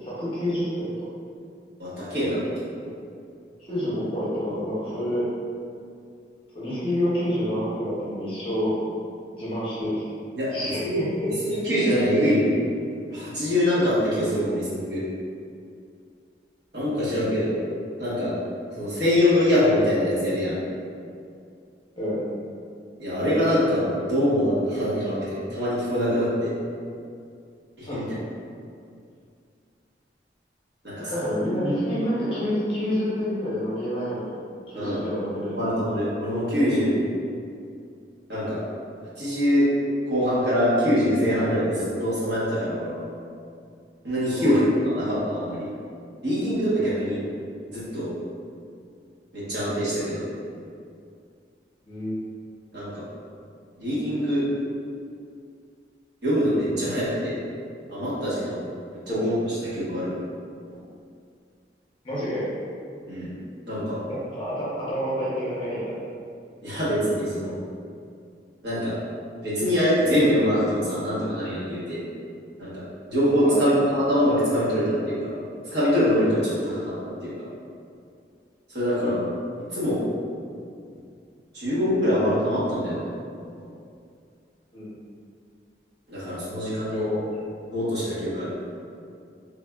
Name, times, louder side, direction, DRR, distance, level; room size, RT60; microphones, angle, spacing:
voice 1, 0.0-0.9 3.7-5.3 6.5-8.7 9.3-10.0 10.5-11.0 17.1-17.3 22.0-22.2 27.9-28.1 31.1-34.3 34.7-35.5 44.3-44.5 51.9-52.2 59.1-59.2 62.0-62.5 64.1-65.9 73.4-73.7 84.7-84.9 86.9-87.3, equal, 30° left, -9 dB, 0.7 m, -28 dB
voice 2, 1.8-2.4 2.8-2.9 10.4-10.5 10.8-11.0 11.4-12.5 13.1-15.0 16.7-17.5 18.0-18.3 18.8-20.6 23.0-26.5 27.8-28.0 30.8-31.1 34.7-35.0 35.5-36.9 38.3-38.6 39.2-39.7 40.0-43.0 44.0-45.7 46.2-47.2 47.7-48.1 49.3-50.2 52.7-53.0 53.8-54.5 56.2-57.4 57.9-58.6 59.1-60.2 63.1-63.4 63.7-64.0 66.6-67.5 68.6-68.9 69.4-72.0 72.6-72.7 73.1-75.3 75.7-76.8 77.2-77.3 78.7-79.3 79.7-80.0 81.5-83.1 86.1-87.0 87.7-88.5, equal, 70° right, -10 dB, 1.0 m, -24 dB
3.3 x 2.3 x 2.2 m, 2.3 s
head